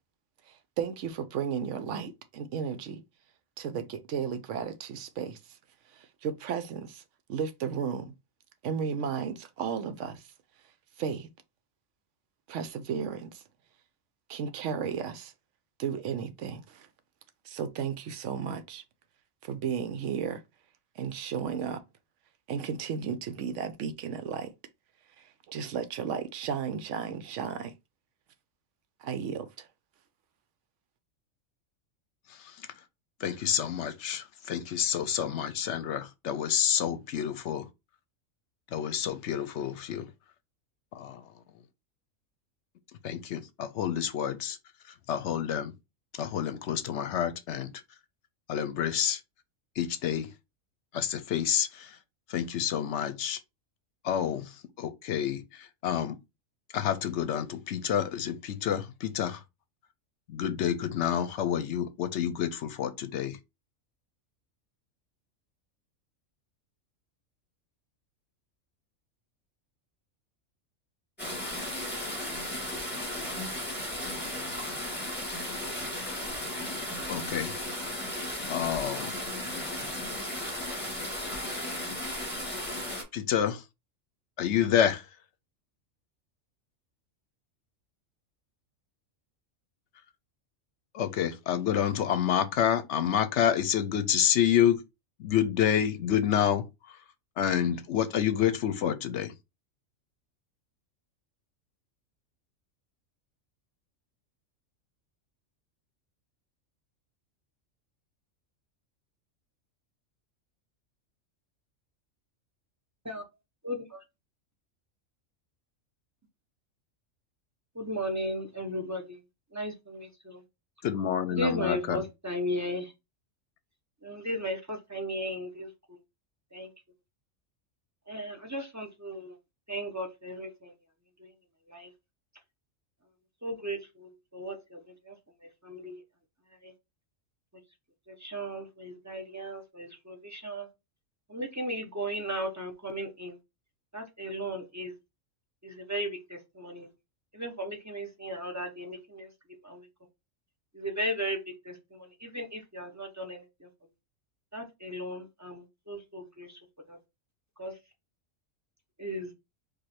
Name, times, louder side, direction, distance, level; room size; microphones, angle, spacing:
voice 1, 0.5-3.0 3.6-5.4 5.9-7.0 7.3-8.1 8.6-10.3 11.0-11.3 12.5-13.4 14.3-15.3 15.8-16.9 17.4-18.8 19.4-20.4 21.0-21.8 22.5-24.5 25.2-27.7 29.0-29.7, right 7 dB, 70° right, 0.9 m, -34 dB
voice 2, 32.3-32.7 33.2-37.7 38.7-40.1 40.9-41.2 43.0-44.6 45.1-45.7 46.1-47.7 48.5-49.2 49.8-50.3 50.9-52.0 52.3-53.4 54.0-56.2 56.7-59.4 60.3-63.4 77.1-77.6 78.5-79.1 83.1-83.6 84.4-85.0 90.9-94.8 95.2-97.0 97.4-99.3 120.8-122.0, left 9 dB, 65° left, 0.9 m, -28 dB
sound 1, 71.2-83.0, left 1 dB, 10° left, 1.8 m, -35 dB
voice 3, 113.6-114.0 117.8-119.2 119.5-120.4 121.3-122.9 124.0-125.7 126.5-126.7 128.1-129.3 129.7-130.7 131.2-131.3 131.7-131.9 133.4-134.8 135.1-135.2 135.6-136.0 136.6-136.7 138.2-140.7 141.3-143.4 143.9-144.9 145.6-146.9 147.3-149.3 149.6-149.8 150.7-151.4 151.6-153.5 154.5-156.5 156.9-157.0 157.6-157.7 159.0-159.3, equal, 20° right, 0.6 m, -36 dB
4.8 x 2.4 x 4.2 m
omnidirectional pair, 1.4 m